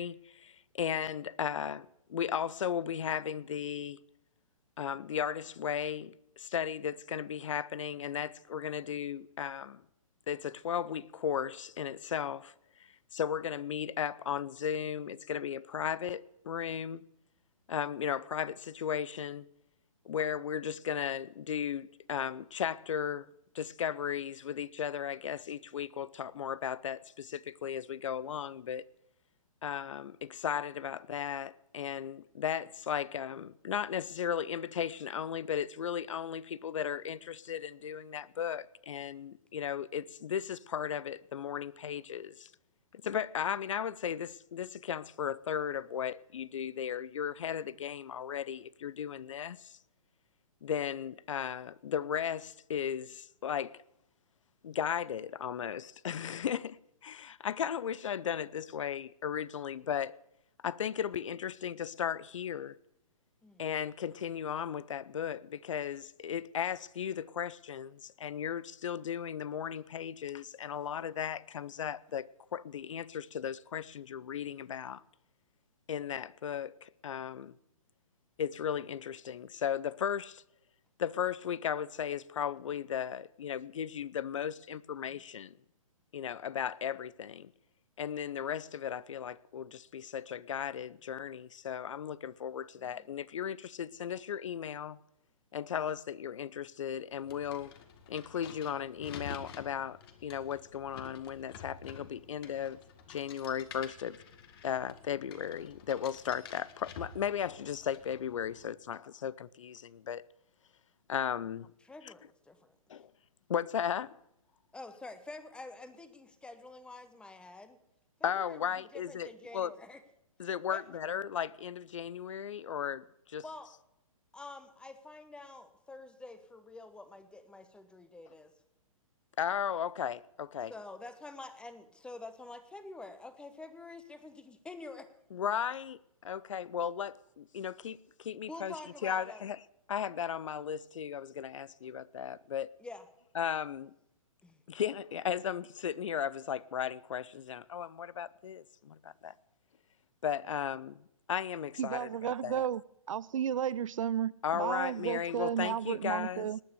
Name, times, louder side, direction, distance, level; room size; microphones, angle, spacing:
voice 1, 0.0-4.0 4.8-9.8 10.3-12.5 13.1-17.0 17.7-19.4 20.1-23.3 23.5-28.9 29.6-42.5 43.0-49.8 50.6-53.7 54.6-56.8 57.0-60.2 60.6-62.8 63.6-75.0 75.9-77.6 78.4-80.4 81.0-85.5 86.1-87.5 88.0-95.0 95.5-97.7 98.1-102.8 103.1-104.2 104.6-110.2 111.1-111.7 112.0-112.1 112.9-113.1 113.5-114.2 118.2-119.7 120.4-123.4 129.4-130.7 135.3-138.7 139.0-139.6 139.9-142.7 143.3-143.9 144.7-149.3 150.2-151.0 151.3-152.7 154.4-156.5, left 8 dB, 60° left, 0.6 m, -36 dB
voice 2, 92.8-93.1 111.8-112.7 114.7-117.8 118.2-120.0 120.7-120.8 123.4-123.7 124.3-128.5 130.7-135.1 138.5-139.4 142.8-143.1 144.4-144.6, left 2 dB, 5° left, 1.1 m, -48 dB
sound 1, 97.1-108.7, left 6 dB, 45° left, 2.0 m, -50 dB
voice 3, 151.8-152.8 153.1-156.6, right 9 dB, 65° right, 0.5 m, -33 dB
19.0 x 9.3 x 6.8 m
figure-of-eight pair, 130°, 18 cm